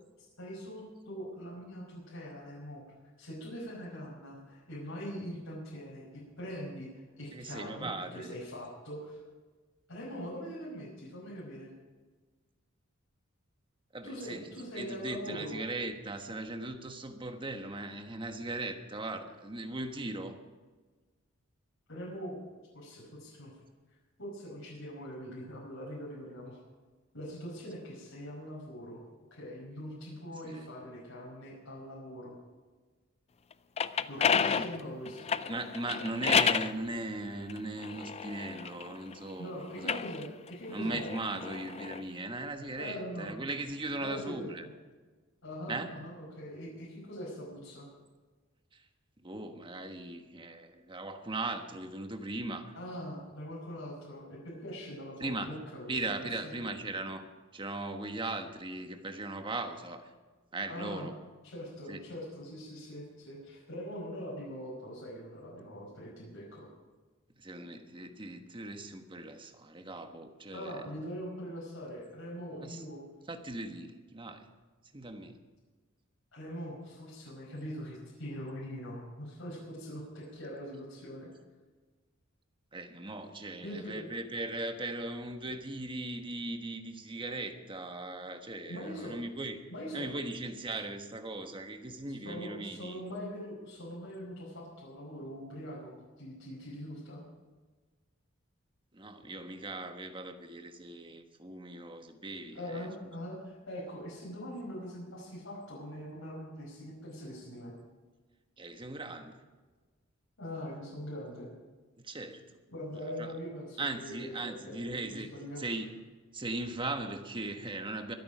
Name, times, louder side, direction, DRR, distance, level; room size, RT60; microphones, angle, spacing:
voice 1, 0.4-2.8 3.2-9.2 9.9-11.7 14.0-15.6 21.9-22.4 22.7-23.5 24.2-26.6 27.1-29.0 29.3-32.4 34.1-35.3 39.4-41.0 42.8-43.3 44.0-44.7 45.4-47.9 52.7-56.3 60.6-61.1 61.4-66.7 70.5-73.0 76.3-81.3 83.6-84.0 88.7-89.1 89.7-90.1 92.3-97.2 102.5-107.7 110.4-111.5 112.7-115.7, equal, 80° left, -6 dB, 5.2 m, -42 dB
voice 2, 7.3-8.3 13.9-14.4 14.7-20.4 30.4-30.7 34.6-34.7 35.5-40.0 40.7-44.7 45.7-45.9 48.7-48.8 49.2-52.7 55.2-55.5 55.9-57.3 57.5-60.1 60.5-61.1 61.9-62.0 67.4-70.8 72.6-72.8 73.3-74.5 74.9-75.4 82.7-89.6 89.9-93.0 98.9-102.9 108.6-109.4 112.0-112.6 113.2-113.4 113.8-115.3 115.6-115.9 116.3-118.1, right 2 dB, 25° right, 6 dB, 1.3 m, -38 dB
sound 1, 33.5-36.7 37.5-39.2 39.7-42.0, left 6 dB, 30° left, 0.5 m, -31 dB
23.0 x 8.9 x 5.1 m, 1.3 s
head